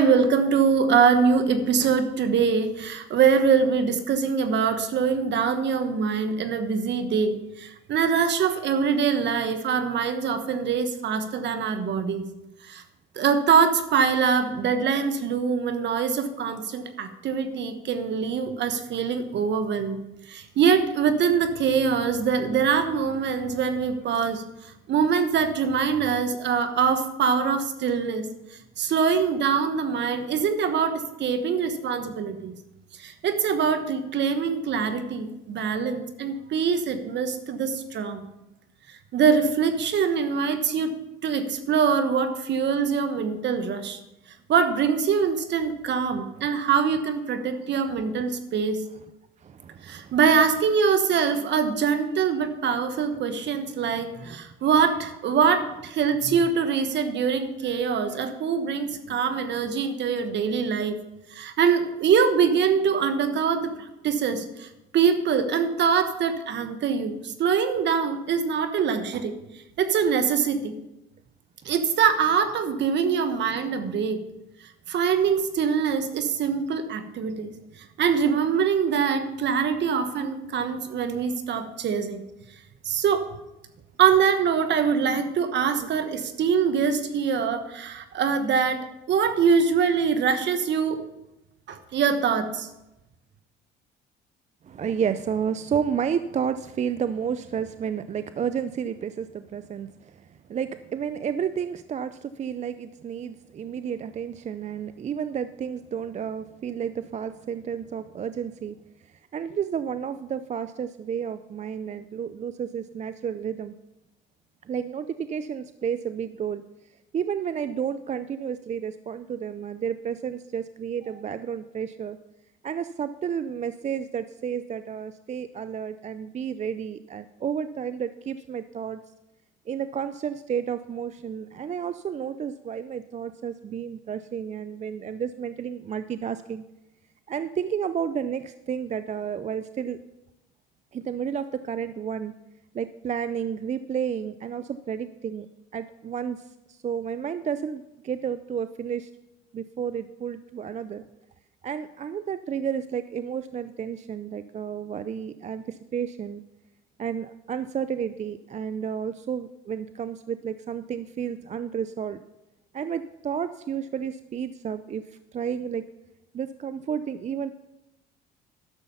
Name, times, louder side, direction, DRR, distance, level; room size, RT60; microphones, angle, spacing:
voice 1, 0.0-12.2 12.7-12.8 13.2-20.0 20.3-24.4 24.9-28.3 28.8-32.5 33.0-38.2 39.1-41.0 41.2-44.0 44.5-48.8 49.8-61.0 61.3-63.7 64.0-69.3 69.8-70.8 71.6-74.2 74.9-77.5 78.0-82.2 82.8-83.2 84.0-91.0 91.7-92.7, right 6 dB, 55° right, 9 dB, 1.3 m, -23 dB
voice 2, 49.4-50.2 84.6-84.7 85.1-85.2 85.8-85.9 94.6-100.2 100.5-108.8 109.3-113.8 114.7-116.6 117.1-122.2 122.6-129.0 129.7-136.6 137.3-140.0 140.9-142.3 142.7-145.5 145.7-146.4 146.7-149.1 149.5-151.0 151.6-156.4 157.0-162.2 162.7-165.8 166.3-167.5, right 8 dB, 35° right, 12 dB, 0.4 m, -31 dB
11.5 x 6.8 x 5.5 m, 0.95 s
supercardioid pair, 80°, 21 cm